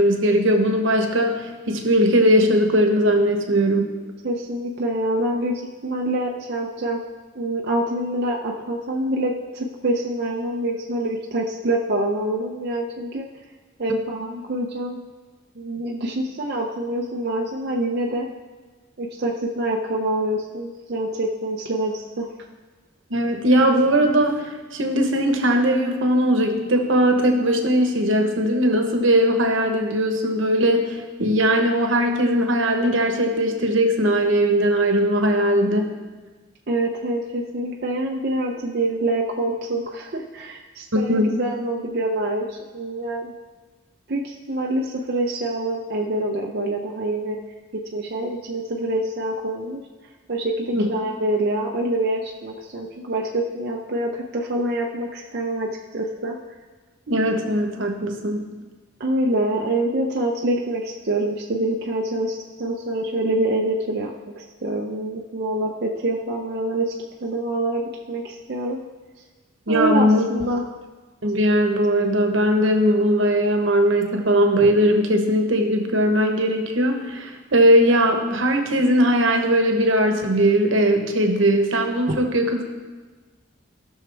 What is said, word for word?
gerekiyor. Bunu başka hiçbir ülkede yaşadıklarını zannetmiyorum. Kesinlikle ya. Ben büyük ihtimalle şey yapacağım. altı bin lira atmasam bile tık peşin vermem. Büyük ihtimalle üç taksitle falan alırım. Yani çünkü ev falan kuracağım. Düşünsene atamıyorsun maaşınla yine de üç taksitle ayakkabı alıyorsun. Gerçekten işlemezse. Evet ya, bu arada şimdi senin kendi evin falan olacak. İlk defa tek başına yaşayacaksın değil mi? Nasıl bir ev hayal ediyorsun böyle? Yani o herkesin hayalini gerçekleştireceksin, aile evinden ayrılma hayalini. Evet, evet kesinlikle. Yani bir artı bir L koltuk. Hı İşte hı. güzel mobilyalar. Yani büyük ihtimalle sıfır eşyalı evler oluyor. Böyle daha yeni bitmiş ev. İçine sıfır eşya konulmuş. Böyle şekilde Hı. kiraya veriliyor. Öyle bir yer tutmak istiyorum. Çünkü başkasının yattığı yatakta falan yatmak istemem açıkçası. Evet evet, haklısın. Öyle. Evde tatile gitmek istiyorum. İşte bir iki ay çalıştıktan sonra şöyle bir Ege turu yapmak istiyorum. Muğla, Fethiye falan oralara hiç gitmedim. Oralara bir gitmek istiyorum. Ya Öyle aslında. bir yer bu arada. Ben de Muğla'ya, Marmaris'e falan bayılırım. Kesinlikle gidip görmen gerekiyor. Ee, ya herkesin hayali böyle bir artı bir ev, kedi. Sen bunu çok yakın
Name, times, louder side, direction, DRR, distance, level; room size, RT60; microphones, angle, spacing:
voice 1, 0.0-3.9 23.1-35.9 40.9-41.3 50.7-50.9 57.1-58.4 69.7-70.2 71.2-82.7, equal, 80° right, 4 dB, 1.1 m, -19 dB
voice 2, 4.2-7.0 7.4-13.3 13.8-15.0 15.6-18.3 19.0-22.3 36.7-43.3 44.1-47.4 47.7-49.8 50.3-56.4 59.0-67.0 67.2-67.8 68.1-68.8 69.7-70.6 82.1-82.2, right 1 dB, 55° right, -1 dB, 0.6 m, -26 dB
15.5 x 6.3 x 3.4 m, 1.3 s
head